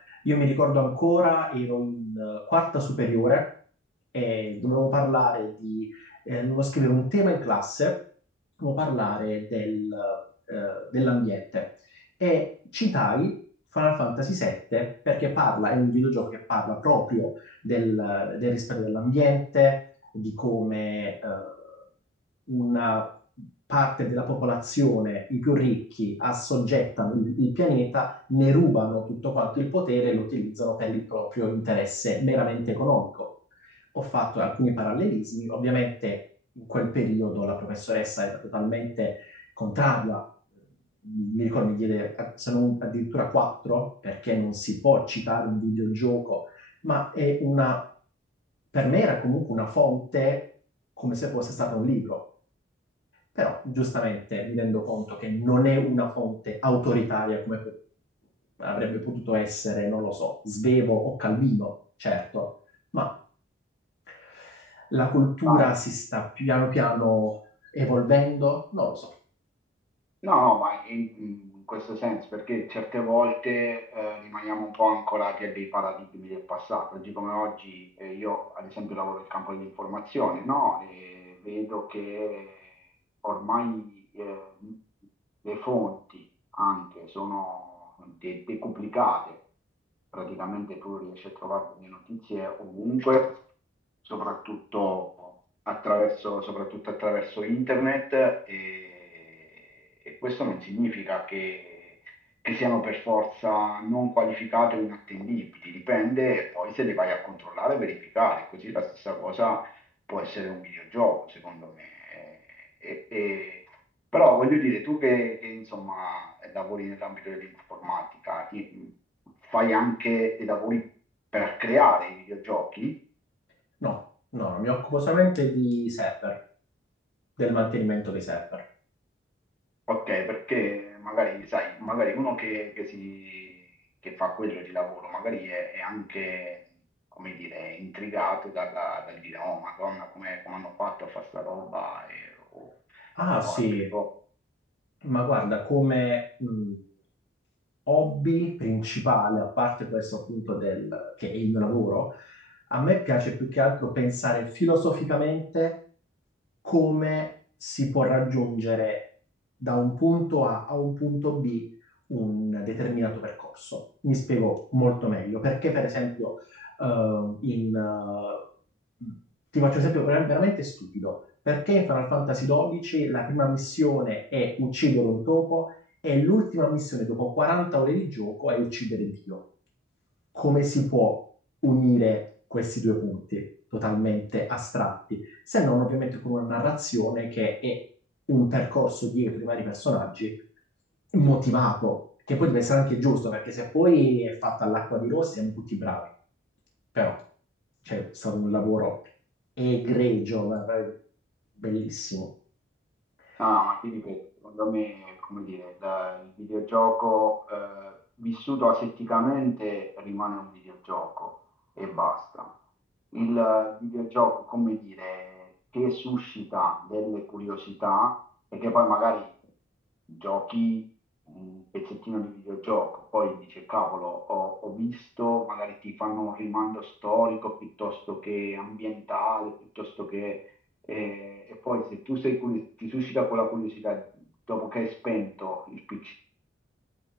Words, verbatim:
Io mi ricordo ancora ero in eh, quarta superiore e dovevo parlare di, eh, dovevo scrivere un tema in classe, dovevo parlare del, eh, dell'ambiente e citai Final Fantasy sette perché parla, è un videogioco che parla proprio del, del rispetto dell'ambiente, di come eh, una parte della popolazione, i più ricchi, assoggettano il, il pianeta, ne rubano tutto quanto il potere e lo utilizzano per il proprio interesse meramente economico. Ho fatto alcuni parallelismi, ovviamente in quel periodo la professoressa era totalmente contraria, mi ricordo mi diede, se non addirittura quattro, perché non si può citare un videogioco, ma è una, per me era comunque una fonte come se fosse stato un libro. Però giustamente mi rendo conto che non è una fonte autoritaria come avrebbe potuto essere, non lo so, Svevo o Calvino, certo, ma la cultura no. si sta piano piano evolvendo, non lo so. No, no, ma in, in questo senso, perché certe volte eh, rimaniamo un po' ancorati a dei paradigmi del passato. Oggi come oggi, eh, io ad esempio lavoro nel campo dell'informazione, no? E vedo che ormai eh, le fonti anche sono de- decuplicate, praticamente tu riesci a trovare le notizie ovunque, soprattutto attraverso, soprattutto attraverso internet, e, e questo non significa che, che siano per forza non qualificate o inattendibili, dipende poi se le vai a controllare e verificare. Così la stessa cosa può essere un videogioco, secondo me. E, e, però voglio dire, tu che, che insomma lavori nell'ambito dell'informatica, fai anche dei lavori per creare i videogiochi? No, no, mi occupo solamente di server, del mantenimento dei server. Ok, perché magari, sai, magari uno che, che, si, che fa quello di lavoro, magari è, è anche, come dire, intrigato dalla, dal dire, oh madonna, come, come hanno fatto a fare sta roba, e, Ah no, sì, ma guarda, come mh, hobby principale, a parte questo appunto del, che è il mio lavoro, a me piace più che altro pensare filosoficamente come si può raggiungere da un punto A a un punto B un determinato percorso. Mi spiego molto meglio, perché per esempio uh, in, uh, ti faccio un esempio veramente stupido. Perché in Final Fantasy dodici la prima missione è uccidere un topo e l'ultima missione dopo quaranta ore di gioco è uccidere Dio? Come si può unire questi due punti totalmente astratti? Se non ovviamente con una narrazione che è un percorso dietro i vari personaggi motivato, che poi deve essere anche giusto, perché se poi è fatta all'acqua di rose siamo tutti bravi. Però c'è stato un lavoro egregio, bellissimo. Ah, ma quindi secondo me, come dire, da, il videogioco eh, vissuto asetticamente rimane un videogioco e basta. Il videogioco, come dire, che suscita delle curiosità e che poi magari giochi un pezzettino di videogioco, poi dice cavolo, ho, ho visto, magari ti fanno un rimando storico piuttosto che ambientale, piuttosto che E, e poi se tu sei curios- ti suscita quella curiosità dopo che hai spento il P C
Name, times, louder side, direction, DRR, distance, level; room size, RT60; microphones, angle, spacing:
voice 1, 0.1-3.4 4.1-5.9 6.3-7.9 8.6-10.2 10.5-11.6 12.2-12.4 12.7-13.3 13.7-19.8 20.1-21.5 22.5-23.1 23.7-33.3 33.9-36.2 36.6-39.1 39.6-40.2 41.0-46.4 46.8-47.8 48.7-50.4 51.0-52.2 53.4-57.6 58.6-61.7 62.0-62.5 62.9-63.1 64.3-65.7 66.1-67.3 67.7-69.1 123.8-124.0 124.3-126.3 127.4-128.4 143.2-143.9 145.0-146.8 147.9-152.1 152.7-155.7 156.6-157.3 157.6-159.0 159.6-161.6 162.1-168.4 169.0-169.1 169.5-171.1 171.5-175.7 176.0-179.4 180.3-181.2 181.6-182.2 182.5-183.4 183.7-185.2 185.5-187.8 188.3-190.3 191.1-192.0 192.3-196.0 196.9-197.1 197.9-198.9 199.6-200.9 201.6-202.3, left 1 dB, 65° left, -3 dB, 2.3 m, -25 dB
voice 2, 70.2-82.5 83.2-83.9 84.1-84.7 85.4-85.9 86.6-89.4 90.1-93.3 94.1-95.3 95.7-99.5 100.2-101.9 102.4-109.7 110.1-112.4 112.8-113.6 114.1-118.9 119.5-120.8 121.3-122.9 129.9-133.6 134.0-136.6 137.2-142.7 143.3-143.6 143.9-144.0 203.4-204.2 204.4-211.3 211.8-212.5 213.1-215.5 215.7-218.1 218.5-219.2 220.1-220.8 221.3-227.5 227.8-230.4 230.9-234.0 234.5-236.1, left 1 dB, 5° left, -2 dB, 1.5 m, -29 dB
12.0 x 5.4 x 2.9 m, 0.41 s
head